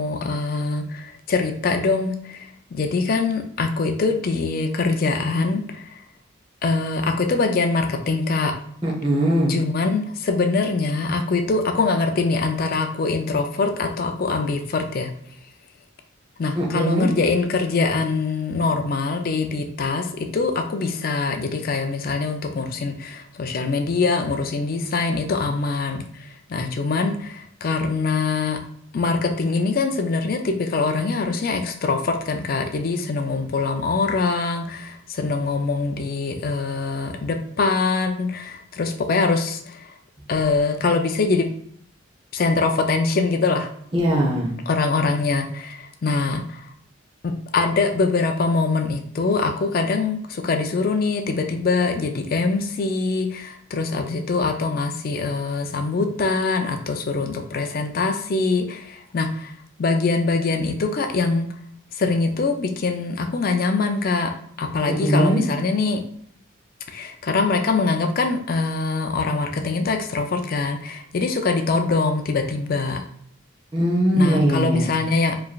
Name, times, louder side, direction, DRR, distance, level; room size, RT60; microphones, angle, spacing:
voice 1, 0.0-6.0 6.6-8.5 9.5-15.1 16.4-28.6 28.9-40.0 40.3-41.5 42.3-43.7 44.7-46.7 47.2-59.5 59.8-61.5 61.9-64.3 64.6-66.0 66.9-73.0 74.1-75.3, left 3 dB, 50° left, 6 dB, 0.4 m, -23 dB
voice 2, 8.8-9.5 16.5-17.1 43.9-44.5 64.9-65.4 73.7-74.9, equal, 25° right, -5 dB, 1.2 m, -20 dB
4.7 x 3.2 x 2.3 m, 0.65 s
head